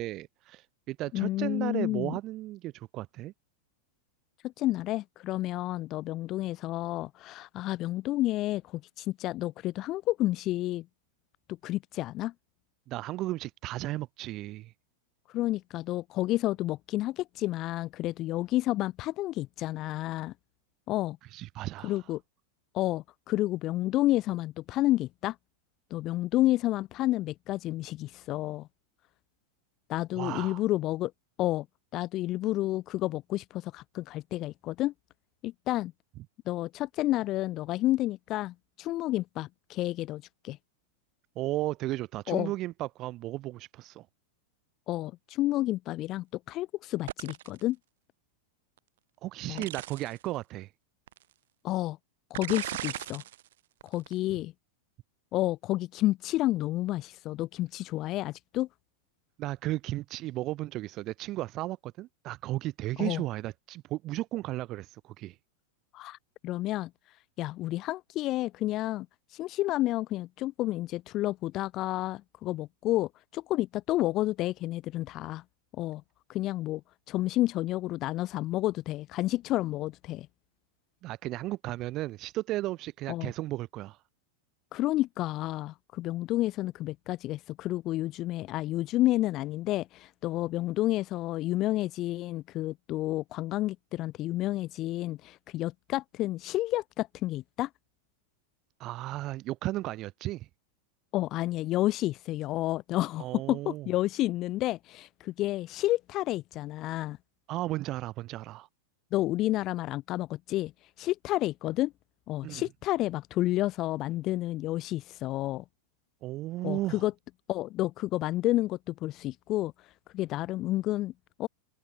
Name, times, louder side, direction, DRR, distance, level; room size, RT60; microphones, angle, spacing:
voice 1, 0.0-3.3 12.9-14.7 21.3-22.0 30.2-30.6 41.4-44.1 49.2-50.7 59.4-65.4 81.0-84.0 98.8-100.5 103.2-103.9 107.5-108.7 112.4-112.6 116.2-117.0, right 16 dB, 45° right, 4.1 m, -34 dB
voice 2, 1.1-2.1 4.4-10.9 11.5-12.3 15.3-20.3 20.9-21.2 21.8-22.2 22.7-25.4 25.9-28.7 29.9-31.1 31.4-31.7 31.9-34.9 35.4-35.9 36.5-40.6 42.3-42.5 44.9-47.8 49.5-49.6 51.6-52.0 52.3-53.2 53.8-54.5 55.3-58.7 63.0-63.2 65.9-66.2 66.4-66.9 67.4-69.1 69.3-75.4 75.8-76.0 76.3-76.8 77.1-80.3 83.1-83.3 84.7-97.7 101.1-107.2 109.1-110.7 111.0-111.9 112.3-115.6 116.6-117.1 117.5-119.7 120.1-121.1 121.4-121.5, left 16 dB, 45° left, 0.7 m, -30 dB
sound 1, 47.1-47.6 49.6-50.2 51.1-51.2 52.3-53.4 53.8-54.1, right 13 dB, 70° right, 3.5 m, -37 dB
open air
hypercardioid pair, 100°, 0 cm